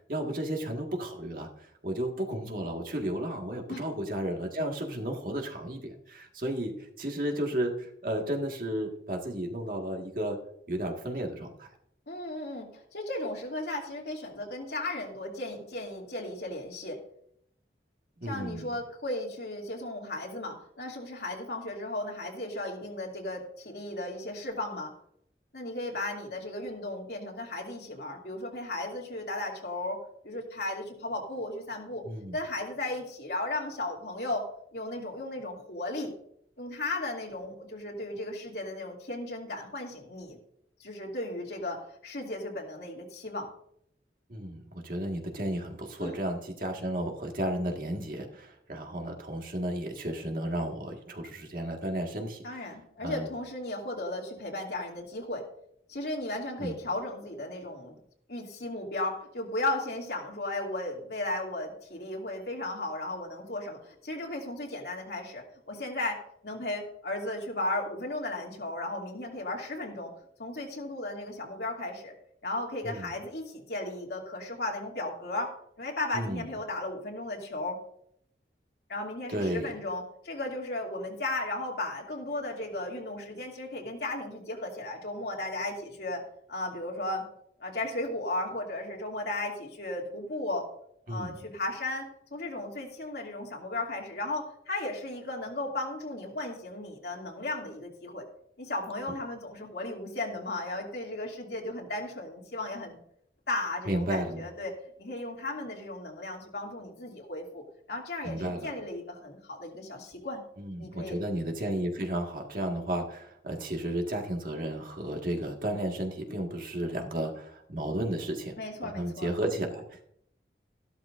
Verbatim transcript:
要不这些全都不考虑了，我就不工作了，我去流浪，我也不照顾家人了，这样是不是能活得长一点？所以其实就是，呃，真的是把自己弄到了一个有点儿分裂的状态。嗯嗯嗯，其实这种时刻下，其实可以选择跟家人多建议建议建立一些联系。像你说嗯。会去接送孩子嘛，那是不是孩子放学之后，那孩子也需要一定的这个体力的一些释放嘛？那你可以把你的这个运动变成跟孩子一起玩儿，比如说陪孩子去打打球儿，比如说陪孩子去跑跑步、去散步，跟嗯。孩子在一起，然后让小朋友有那种用那种活力，用他的那种就是对于这个世界的那种天真感，唤醒你就是对于这个世界最本能的一个期望。嗯，我觉得你的建议很不错，这嗯。样既加深了我和家人的连结，然后呢，同时呢，也确实能让我抽出时间来锻炼身体。当然，而且嗯。同时你也获得了去陪伴家人的机会。其实你完全可以嗯。调整自己的那种预期目标儿，就不要先想说，哎，我未来我体力会非常好，然后我能做什么，其实就可以从最简单的开始，我现在能陪儿子去玩儿五分钟的篮球，然后明天可以玩儿十分钟，从最轻度的那个小目标儿开始，然后可以跟孩子嗯。一起建立一个可视化的那种表格儿，说，哎，爸爸今天陪我嗯。打了五分钟的球儿。然后明天是十分对。钟，这个就是我们家然后把更多的这个运动时间，其实可以跟家庭去结合起来，周末大家一起去，呃，比如说，呃，摘水果儿，或者是周末大家一起去徒步，呃，去嗯。爬山，从这种最轻的这种小目标儿开始，然后它也是一个能够帮助你唤醒你的能量的一个机会。你小朋友他们总是活力无限的嘛，然后对这个世界就很单纯，期望也很大这种明白了。感觉，对，你可以用他们的这种能量去帮助你自己恢复，然后这样也是明白了。建立了一个很好的一个小习惯，嗯，我觉得你可以你的建议非常好，这样的话，呃，其实家庭责任和这个锻炼身体并不是两个矛盾的事情，没错儿把它们结没错儿。合起来。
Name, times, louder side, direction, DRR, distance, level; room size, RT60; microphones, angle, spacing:
voice 1, 0.1-11.7 18.2-18.7 32.1-32.4 44.3-52.8 53.0-53.3 56.6-56.8 72.8-73.1 76.1-76.5 79.3-79.7 91.1-91.4 103.9-104.5 108.2-108.7 110.6-118.6 118.8-120.0, right 1 dB, 50° right, 2 dB, 1.8 m, -33 dB
voice 2, 12.1-17.0 18.2-24.9 25.5-32.0 32.3-34.5 34.7-36.1 36.6-40.4 40.8-43.5 46.0-46.1 52.4-55.4 55.9-58.0 58.3-70.1 70.4-72.1 72.4-75.5 75.8-77.8 78.9-86.2 86.5-87.2 87.6-90.7 91.1-92.1 92.3-98.2 98.6-103.0 103.5-104.7 105.0-110.4 110.8-111.2 118.6-119.3, left 2 dB, 65° left, 0 dB, 2.6 m, -35 dB
14.5 x 12.0 x 2.6 m, 0.70 s
head